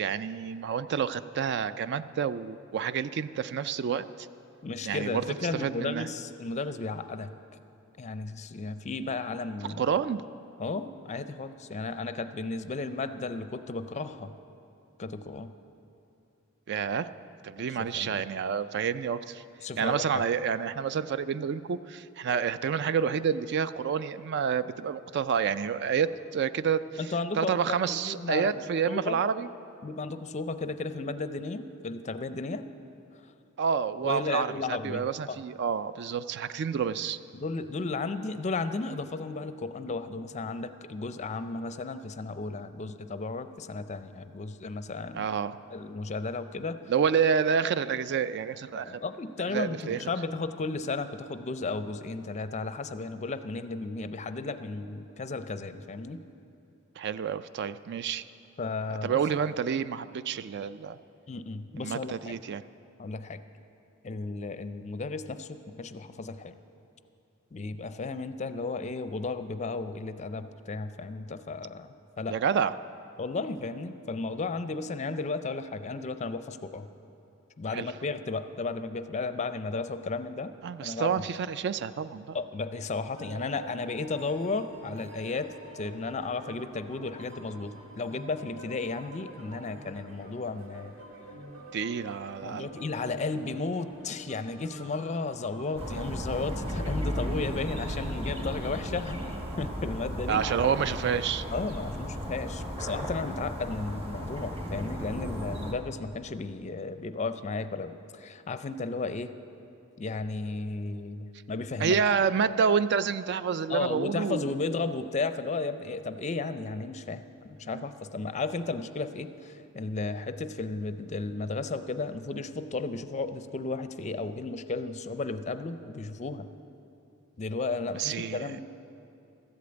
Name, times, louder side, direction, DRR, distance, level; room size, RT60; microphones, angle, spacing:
voice 1, 0.0-4.1 4.8-5.2 5.6-6.1 9.8-10.2 16.7-17.1 17.4-19.4 19.8-26.8 27.4-29.5 33.6-37.2 45.1-45.6 46.9-49.0 49.5-50.0 57.0-58.2 59.0-61.0 61.8-62.6 72.3-72.7 77.7-77.9 80.6-82.4 91.7-92.7 100.3-101.4 111.8-114.6 117.6-117.8 128.0-128.5, right 7 dB, 55° right, 14 dB, 0.3 m, -28 dB
voice 2, 4.6-7.3 8.0-9.9 10.6-14.3 15.0-15.5 17.6-18.2 19.6-20.2 27.0-29.2 29.8-32.7 34.0-35.4 37.3-45.2 45.7-46.8 48.8-56.2 58.6-59.2 61.3-62.4 63.0-63.4 64.0-66.5 67.5-72.4 73.2-76.9 77.6-80.5 80.8-81.2 82.3-90.9 92.4-99.3 99.6-100.4 101.5-109.3 110.0-112.0 113.7-117.2 117.5-126.5 127.4-128.6, left 3 dB, 35° left, 11 dB, 0.5 m, -34 dB
sound 1, 83.2-98.5, right 1 dB, 75° right, 1.6 m, -47 dB
sound 2, 95.8-105.7, equal, 30° right, 1.6 m, -35 dB
13.5 x 8.4 x 7.9 m, 2.7 s
head